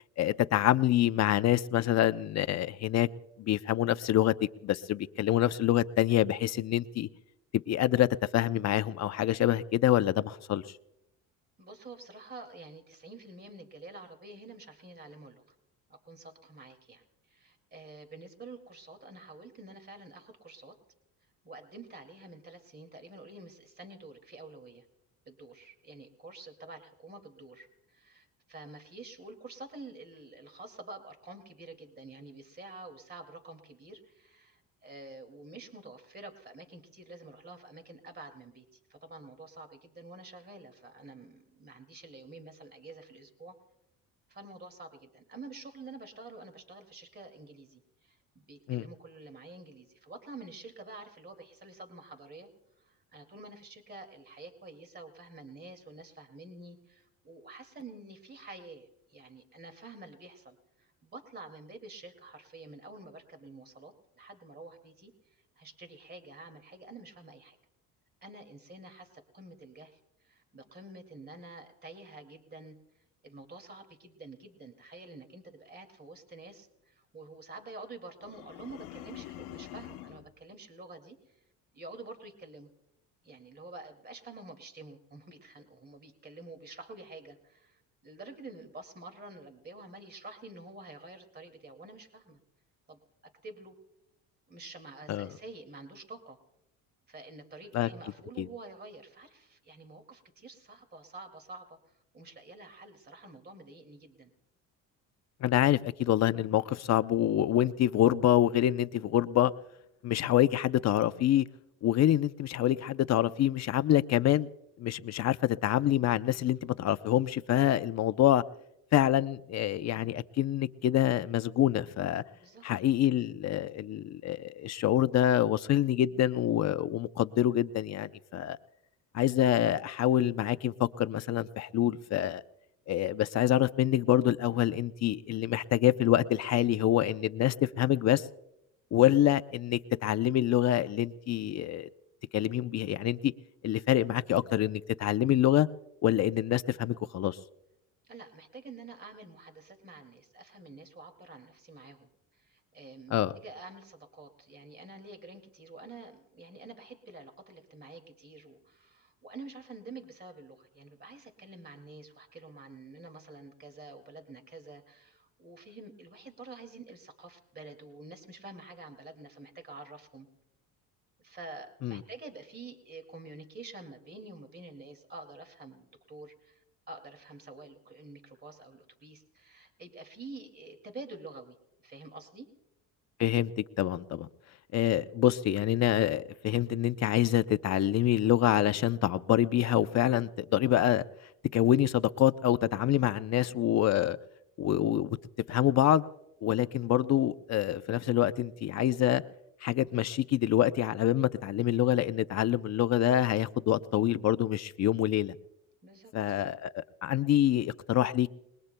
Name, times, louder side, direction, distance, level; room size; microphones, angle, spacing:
voice 1, 0.2-3.1 3.4-4.3 4.6-7.1 7.5-8.1 8.3-10.6 48.7-48.8 95.1-95.3 97.7-97.9 98.4-98.5 105.4-109.5 110.0-111.5 111.8-114.5 114.8-118.4 118.9-122.2 122.6-128.6 129.1-132.4 132.9-138.2 138.9-141.9 142.3-143.3 143.6-145.7 146.0-147.4 153.1-153.3 171.8-172.0 183.2-183.5 183.8-184.3 184.7-191.1 191.5-194.2 194.6-195.2 195.5-196.0 196.4-199.2 199.6-205.4 206.1-208.3, left 12 dB, 50° left, 0.6 m, -26 dB
voice 2, 11.6-15.4 16.1-20.8 21.4-24.8 25.3-43.6 44.3-52.5 52.8-65.1 65.6-67.6 68.2-72.8 73.2-81.4 81.7-82.7 83.2-92.4 92.9-93.0 93.4-93.7 94.5-96.4 97.1-104.3 122.4-122.7 148.0-170.3 171.2-181.6 181.8-182.5 205.8-206.1, right 3 dB, 30° right, 2.3 m, -48 dB
sound 1, 78.2-80.3, left 15 dB, 85° left, 1.0 m, -45 dB
29.5 x 21.0 x 2.2 m
cardioid pair, 100°, 35 cm